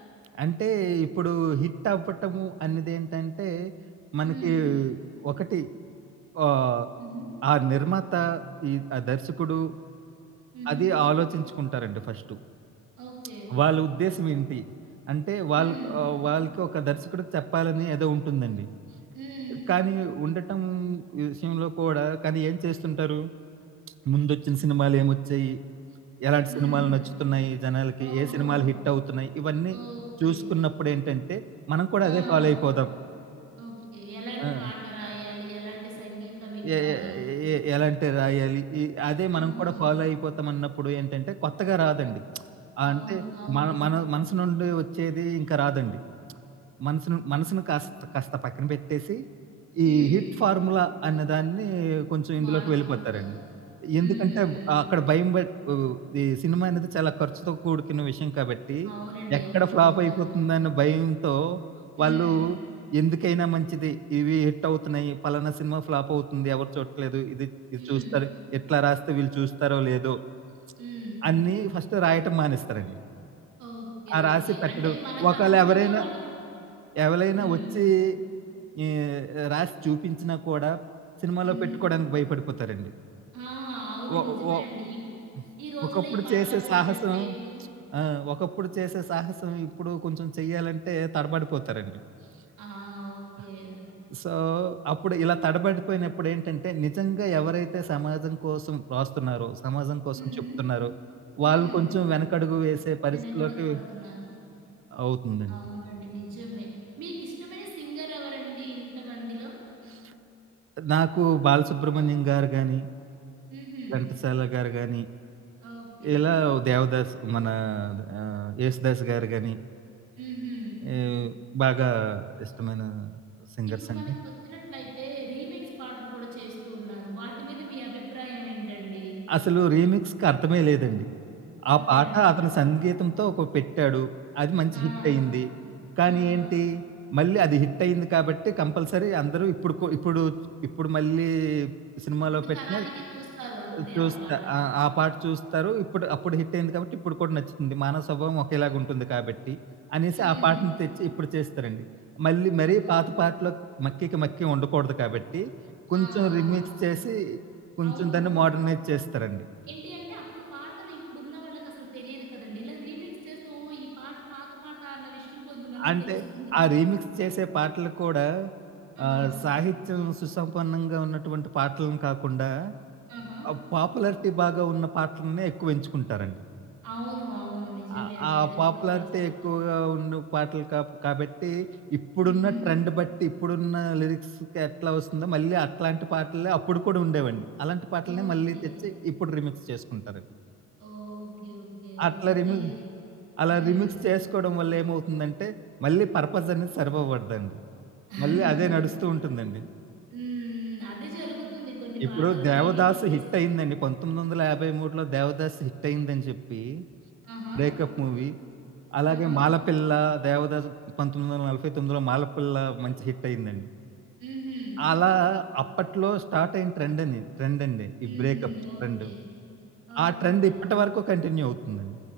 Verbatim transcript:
అంటే ఇప్పుడు హిట్ అవ్వటము అన్నదేంటంటే, మనకి హ్మ్. ఒకటి ఆహ్, హుహు. ఆ నిర్మాత, ఈ ఆ దర్శకుడు హుహు. అది ఆలోచించుకుంటారండి ఫస్టు. ఓకే. వాళ్ళ ఉద్దేశ్యం ఏంటి? అంటే వాళ్ళు హ్మ్. ఆహ్, వాళ్ళకి ఒక దర్శకుడికి చెప్పాలని ఏదో ఉంటుందండి. హ్మ్. కానీ ఉండటం విషయంలో కూడా కానీ ఏం చేస్తుంటారు? ముందొచ్చిన సినిమాలేమొచ్చాయి? ఎలాంటి సినిమాలు హ్మ్. నచ్చుతున్నాయి జనాలకి? ఏ ఓహో! సినిమాలు హిట్ అవుతున్నాయి? ఇవన్నీ ఓకే. చూసుకున్నప్పుడేంటంటే, మనం కూడా అదే ఫాలో ఆ! అయిపోదాం. ఓకే. ఎలాంటి ఆ! పాట రాయాలి? ఎలాంటి సంగీతం ఎ ఇవ్వాలి? ఎ ఎ ఎలాంటి రాయాలి? ఈ అదే మనం కూడా హ్మ్. ఫాలో అయిపోతామన్నప్పుడు ఏంటంటే, కొత్తగా రాదండి. అంటే అవును. మన అవును. మన మనసు నుండి వచ్చేది ఇంకా రాదండి. మనసును మనసును కాస్త కాస్త పక్కన పెట్టేసి, ఈ హ్మ్. హిట్ ఫార్ములా అన్నదాన్ని కొంచెం ఇందులోకి వెళ్ళిపోతారండి. వాడుకుంటారు. ఎందుకంటే హ్మ్. ఆహ్, అక్కడ భయం బట్ ఆహ్, ఈ సినిమా అనేది చాలా ఖర్చుతో కూడుకున్న విషయం కాబట్టి, అవునండి. ఎక్కడ అవును. ఫ్లాప్ అయిపోతుందన్న భయంతో వాళ్ళు హ్మ్. ఎందుకైనా మంచిది, ఇవి హిట్ అవుతున్నాయి, పలానా సినిమా ఫ్లాప్ అవుతుంది, ఎవరు చూడట్లేదు, ఇది ఇది హ్మ్. చూస్తారు, ఎట్లా రాస్తే వీళ్ళు చూస్తారో లేదో హ్మ్. అని ఫస్ట్ రాయటం మానేస్తారండి. ఓకే. ఆ రాసి ఓకే. అంటే పెట్టడం. మన ఒకవేళ కష్టంతో ఎవరైనా పాటు ఎవరైనా హ్మ్. వచ్చి ఈ రాసి చూపించినా కూడా సినిమాలో హ్మ్. పెట్టుకోవడానికి భయపడిపోతారండి. ఆ! అవును. ఒ ఒ నిజమే అండి. ఈ ఈ రోజుల్లో ఈ ఒకప్పుడు చేసే సాహసం పాటలేంటంటే ఆ! ఒకప్పుడు చేసే సాహసం ఇప్పుడు కొంచెం చెయ్యాలంటే తడబడిపోతారండి. ఆ! ఓకే. సో, అప్పుడు ఇలా తడబడిపోయినప్పుడేంటంటే, నిజంగా ఎవరైతే సమాజం కోసం రాస్తున్నారో, సమాజం కోసం హుహు. చెప్తున్నారో, వాళ్ళు హ్మ్. కొంచెం వెనకడుగు వేసే పరిస్థితిలోకి వెనకడుగుపోతున్నారు. అవుతుందండి. అవునండి. నిజమే. మీకిష్టమైన సింగర్ ఎవరండి ఇంతమందిలో? నాకు 'బాలసుబ్రహ్మణ్యం' గారు గాని, హుహు. ఘంటసాల గారు గాని, ఓకే. ఇలా 'దేవదాస్' మన ఆహ్, 'యేసుదాస్' గారు గాని, హుహు. ఆహ్, బాగా ఇష్టమైన సింగర్స్ ఇప్పుడు అండి. మనకొచ్చినట్లయితే రీమిక్స్ పాటలు కూడా చేస్తూ ఉన్నారు. వాటి మీద మీ అభిప్రాయం ఏంటండి? అసలు రీమిక్స్‌కి అర్థమే లేదండి. ఆ అంతే పాట అంటారా? అతని సంగీతంతో ఒక పెట్టాడు. అది మంచి హిట్ ఆ! అయింది. కానీ ఏంటి, మళ్ళీ అది హిట్ అయింది కాబట్టి కంపల్సరీ అందరూ ఇప్పుడు కొ ఇప్పుడు ఇప్పుడు మళ్ళీ సినిమాలో ఇప్పుడు పెట్టిన తరానికి చూస్తారు అంతే ఆ చూస్తా పాట. ఆ! ఆ పాట చూస్తారు. ఇప్పుడు అప్పుడు హిట్ అయింది కాబట్టి ఇప్పుడు కూడా నచ్చుతుంది. మానవ స్వభావం ఒకేలాగా ఉంటుంది కాబట్టి అనేసి ఆ హ్మ్. పాటను తెచ్చి ఇప్పుడు చేస్తారండి. మళ్ళీ మరీ పాత పాటలో మక్కికి మక్కి ఉండకూడదు కాబట్టి ఆ! కొంచెం ఆ! రీమిక్స్ చేసి కొంచెం అవును. దాన్ని మోడర్నైజ్ చేస్తారండి. ఏంటి అంటే అప్పుడు పాటలు ఇప్పుడున్న వాళ్ళకసలు తెలీదు కదండీ. ఇలా రీమిక్స్ చేస్తే ఓహ్! ఈ పాట పాత పాట అన్న విషయం కొంతమందికి అంటే తెలుస్తుంది ఆ కదా! రీమిక్స్ చేసే పాటలు కూడా ఆ! ఆహ్, సాహిత్యం సుసంపన్నంగా ఉన్నటువంటి పాటలను కాకుండా ఆహా! ఆహ్, పాపులారిటీ బాగా ఉన్న పాటలనే ఎక్కువ ఎంచుకుంటారండి. అవును. అవును. ఆ నిజమే ఆ అండి. అది కూడా పాపులారిటీ వాస్తవం. ఎక్కువగా ఉన్న పాటలు కాప్ కాబట్టి ఇప్పుడున్న హ్మ్. ట్రెండ్ బట్టి, ఇప్పుడున్న లిరిక్స్‌కి ఎట్లా వస్తుందో మళ్ళీ అట్లాంటి పాటలే అప్పుడు కూడా ఉండేవండి. అలాంటి పాటలనే మళ్ళీ ఓకే. తెచ్చి ఇప్పుడు రీమిక్స్ చేసుకుంటారండి. ఓకే. ఓకే. అట్లా అయితే రిమి అలా హ్మ్. రీమిక్స్ చేసుకోవడం వల్ల ఏమవుతుందంటే, మళ్ళీ పర్పస్ అనేది సర్వ్ అవ్వద్దండి. మళ్ళీ అదే నడుస్తూ ఉంటుందండి. హ్మ్. అదే జరుగుతుంది కొన్ని ఇప్పుడు పాటలు రీమిక్స్ 'దేవదాసు' హిట్ చేసి. అయిందండి. పంతొమ్మిది వందల యాభై మూడులో 'దేవదాసు' హిట్ అయిందని చెప్పి ఆహా! Breakup movie. అలాగే ఆహా! 'మాలపిల్ల', 'దేవదాసు' పంతొమ్మిది వందల నలభై తొమ్మిదిలో 'మాలపిల్ల' మంచి హిట్ అయిందండి. హుహు. అలా అప్పట్లో స్టార్ట్ అయిన ట్రెండ్ అని ట్రెండ్ అండి. ఈ హుహు. Breakup trend. ఓకే. ఆ ఓకే. Trend okay. ఇప్పటి వరకు కంటిన్యూ అవుతుందండి.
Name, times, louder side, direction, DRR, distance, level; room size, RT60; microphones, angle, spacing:
voice 1, 0.4-3.7 4.1-5.0 5.2-5.7 6.3-6.9 7.4-9.8 10.7-12.4 13.5-14.7 15.1-18.7 19.5-23.3 24.1-25.6 26.2-29.8 30.2-31.4 31.7-32.9 34.4-34.7 36.6-42.2 42.8-43.2 43.5-46.0 46.8-47.9 48.1-49.2 49.7-53.4 53.8-58.9 59.3-61.6 62.0-62.6 62.9-70.2 71.2-72.9 74.1-76.1 77.0-78.2 78.8-80.8 81.2-82.9 84.1-84.7 85.9-87.3 87.9-92.0 94.1-100.3 100.6-100.9 101.4-103.8 104.9-105.5 110.8-112.9 113.9-115.1 116.0-119.6 120.8-123.2 123.6-124.2 129.3-131.1 131.6-135.5 136.0-142.9 143.7-149.6 149.9-151.8 152.2-155.5 155.9-157.4 157.8-159.5 165.8-166.2 166.5-168.5 169.0-172.7 173.4-176.4 177.9-190.2 192.0-192.7 193.4-197.6 198.2-199.6 202.0-206.8 207.6-208.4 208.9-213.7 214.8-218.5 218.8-219.1 220.0-222.0, right 9 dB, 45° right, 16 dB, 0.5 m, -26 dB
voice 2, 4.2-4.7 7.0-7.3 10.5-10.9 13.0-13.5 15.5-16.0 19.1-19.7 26.5-27.0 28.0-28.8 29.7-30.4 32.0-32.5 33.6-37.2 39.3-39.9 42.8-43.8 49.8-50.3 52.4-53.3 53.9-54.9 58.8-60.3 62.0-62.4 67.8-68.2 70.8-71.3 73.6-76.2 77.3-77.8 81.4-81.8 83.3-85.0 85.6-87.6 92.6-93.8 100.1-100.6 101.4-101.9 103.1-104.3 105.5-109.5 113.5-114.1 115.6-116.3 120.2-120.8 123.7-129.2 131.7-132.4 134.7-135.2 136.0-136.4 142.2-144.5 150.2-150.6 152.6-153.0 155.9-156.6 157.8-158.4 159.6-166.6 169.0-169.4 173.1-173.5 176.8-179.5 182.2-182.7 188.0-188.8 190.8-192.7 193.5-194.0 198.1-199.2 200.1-203.2 207.2-207.7 209.1-209.5 214.2-214.8 218.0-219.2 219.9-220.7, right 2 dB, 90° right, -2 dB, 3.3 m, -38 dB
15.0 x 13.5 x 7.1 m, 2.8 s
cardioid pair, 90°, 30 cm